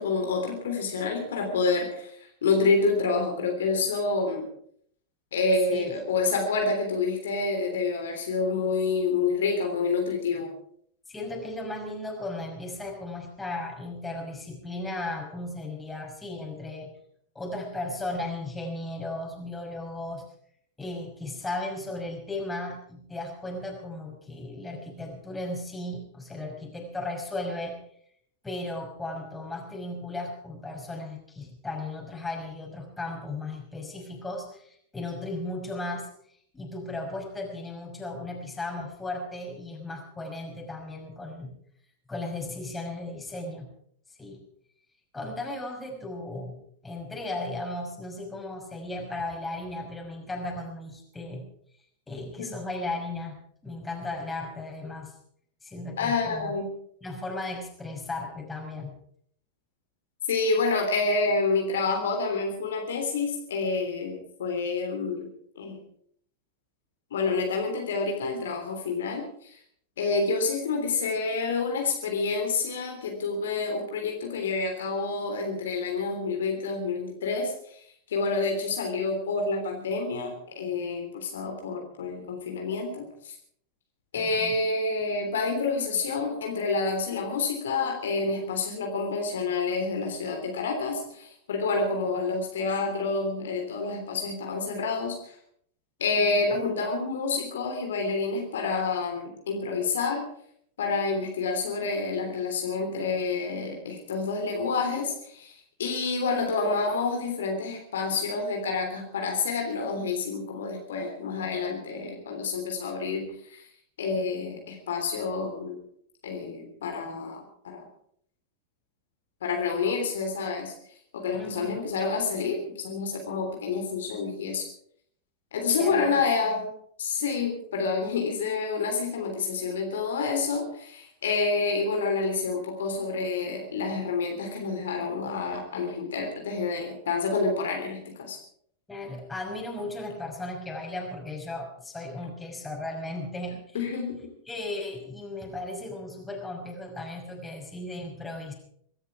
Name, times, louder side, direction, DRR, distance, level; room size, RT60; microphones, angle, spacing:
voice 1, 0.0-4.4 5.3-10.5 52.4-52.5 56.0-56.7 60.3-65.3 65.6-65.8 67.1-69.6 70.0-77.8 78.1-83.4 84.1-95.4 96.0-100.2 100.8-113.6 114.0-115.8 116.2-117.8 119.4-120.7 121.1-124.7 125.5-126.7 127.0-138.4 143.7-144.2, left 4 dB, 65° left, 3 dB, 3.4 m, -28 dB
voice 2, 11.1-16.9 17.3-20.2 20.8-27.8 28.4-36.1 36.5-41.5 42.1-43.7 44.2-44.4 45.1-51.5 52.1-53.4 53.6-55.1 55.6-56.5 57.0-59.0 84.1-84.6 96.5-96.6 121.3-121.8 125.8-126.2 138.9-148.5, left 2 dB, 10° left, 1 dB, 5.7 m, -36 dB
23.5 x 13.0 x 4.8 m, 0.64 s
figure-of-eight pair, 90°, 0 cm